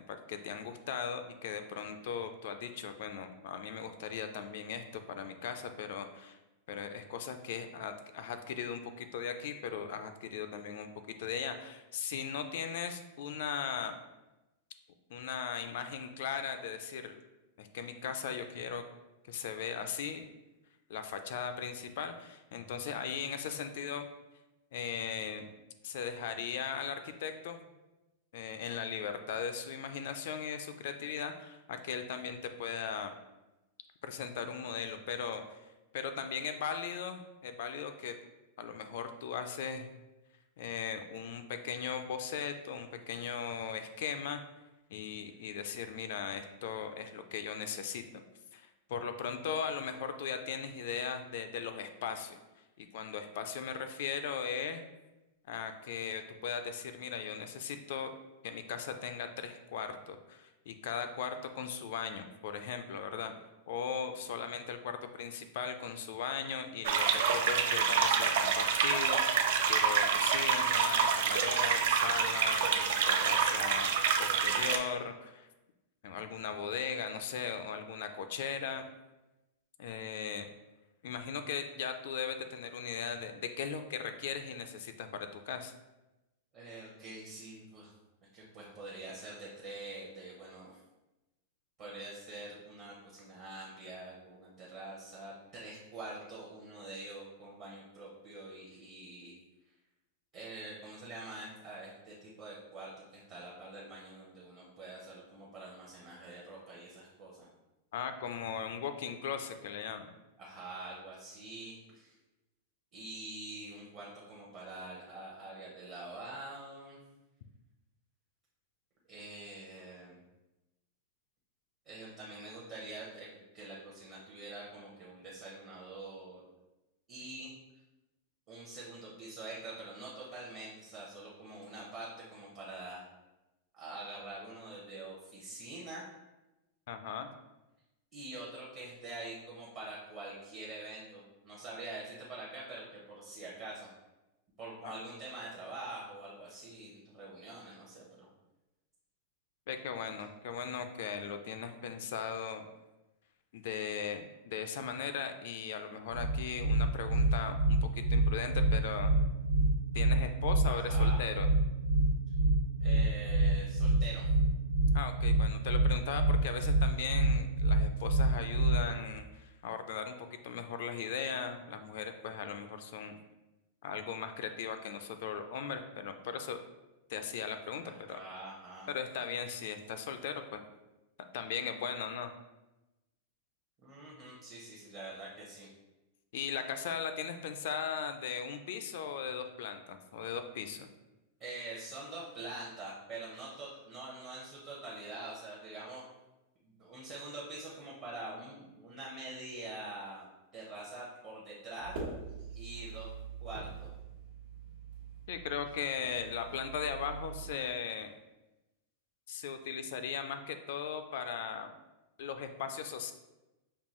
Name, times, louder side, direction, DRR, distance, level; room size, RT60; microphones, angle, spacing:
voice 1, 0.0-6.4 6.7-10.9 11.2-14.0 15.1-17.2 17.6-18.8 19.3-20.3 20.9-24.1 24.7-25.5 25.8-27.6 28.3-33.1 34.0-35.6 35.9-38.2 38.6-39.9 40.6-44.4 44.9-48.2 48.5-52.4 52.8-54.8 55.5-58.1 58.4-63.3 63.7-73.9 74.2-75.5 76.0-78.8 79.8-80.5 81.0-85.7 107.9-110.1 136.9-137.3 144.8-144.9 149.7-152.7 153.5-159.1 159.9-161.5 164.9-173.2 173.8-176.6 177.1-178.2 178.9-180.6 181.3-182.3 186.3-190.9 205.3-208.1 209.3-211.7 212.2-213.1, left 7 dB, 60° left, 8 dB, 0.3 m, -38 dB
sound 1, 66.8-74.8, right 6 dB, 65° right, 0.3 m, -27 dB
voice 2, 86.5-87.9 88.3-90.8 91.8-99.3 100.3-107.5 110.4-112.1 112.9-117.0 119.1-120.2 121.9-123.3 123.5-126.4 127.1-127.5 128.5-133.0 133.7-136.0 138.1-142.8 143.1-143.9 144.6-148.3 160.7-161.2 162.3-162.4 162.8-164.3 177.8-178.9 183.8-185.7 191.4-196.0 196.6-200.3 200.5-201.9 202.6-203.1 203.4-203.9, right 2 dB, 30° right, -5 dB, 0.6 m, -45 dB
sound 2, 156.1-169.0, right 1 dB, 45° right, 1.3 m, -27 dB
sound 3, 201.8-207.5, right 5 dB, 90° right, 1.2 m, -44 dB
5.3 x 2.2 x 3.0 m, 1.0 s
supercardioid pair, 175°, 0 cm